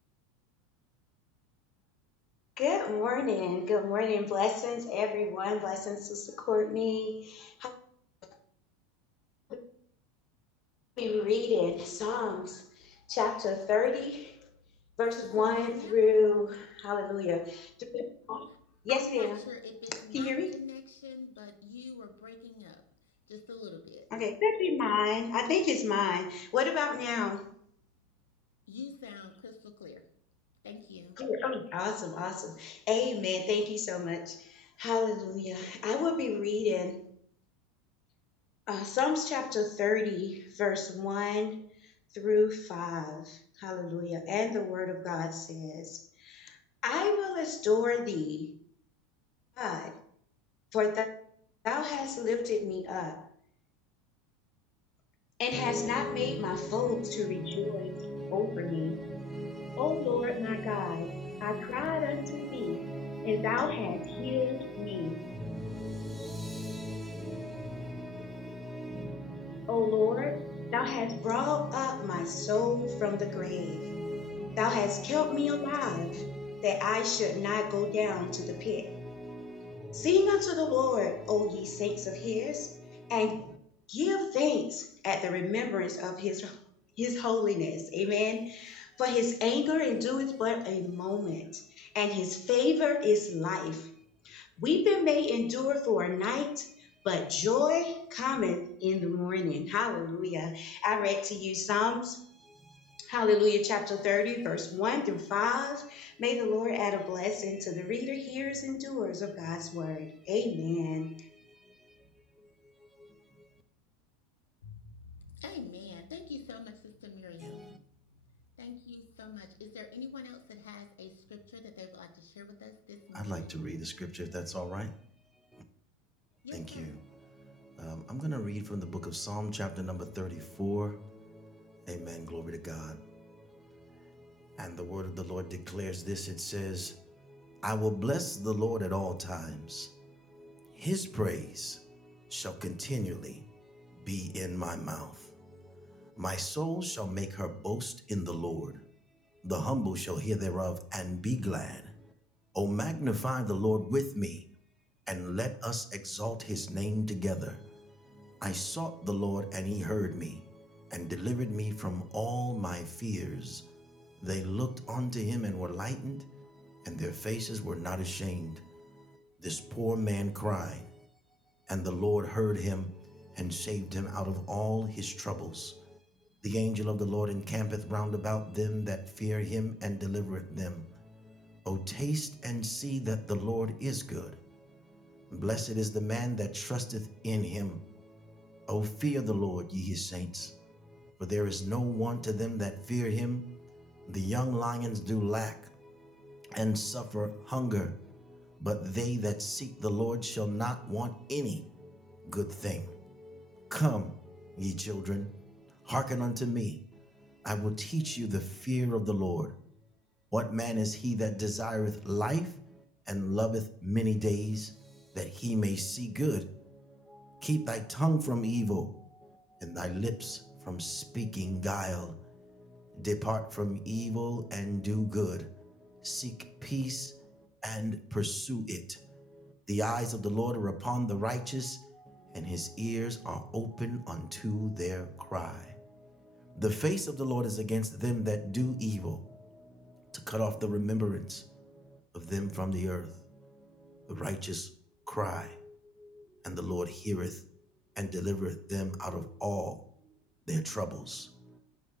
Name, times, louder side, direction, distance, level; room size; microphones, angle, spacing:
voice 1, 2.6-7.7 9.5-9.6 11.0-14.4 15.0-18.5 18.8-19.5 20.1-20.6 24.1-27.5 31.2-37.0 38.7-41.6 42.1-46.6 46.8-48.5 49.6-50.0 50.7-51.1 51.6-53.3 55.4-58.0 58.3-59.0 59.8-61.1 61.4-62.8 63.2-65.2 69.7-70.4 70.7-73.9 74.6-76.2 76.6-78.9 79.9-82.8 83.1-83.5 83.9-86.6 87.0-93.9 94.2-96.7 97.0-102.2 103.0-111.1, left 6 dB, 45° left, 1.0 m, -30 dB
voice 2, 15.4-16.0 18.9-22.8 23.3-24.0 28.7-30.0 30.6-31.2 114.6-118.2 118.6-123.5 126.4-127.0, left 6 dB, 80° left, 0.5 m, -45 dB
voice 3, 55.5-80.2 80.7-83.6 102.5-103.1 109.7-110.3 111.2-112.0 112.4-112.5 112.8-113.5 117.4-117.8 123.1-124.9 125.5-125.6 126.5-148.9 149.4-152.1 152.5-154.4 155.1-171.1 171.7-176.0 176.4-209.5 210.3-244.7 245.1-247.4 248.0-249.8 250.5-251.6, equal, 5° right, 0.7 m, -35 dB
5.6 x 3.3 x 5.4 m
hypercardioid pair, 85°, 0 cm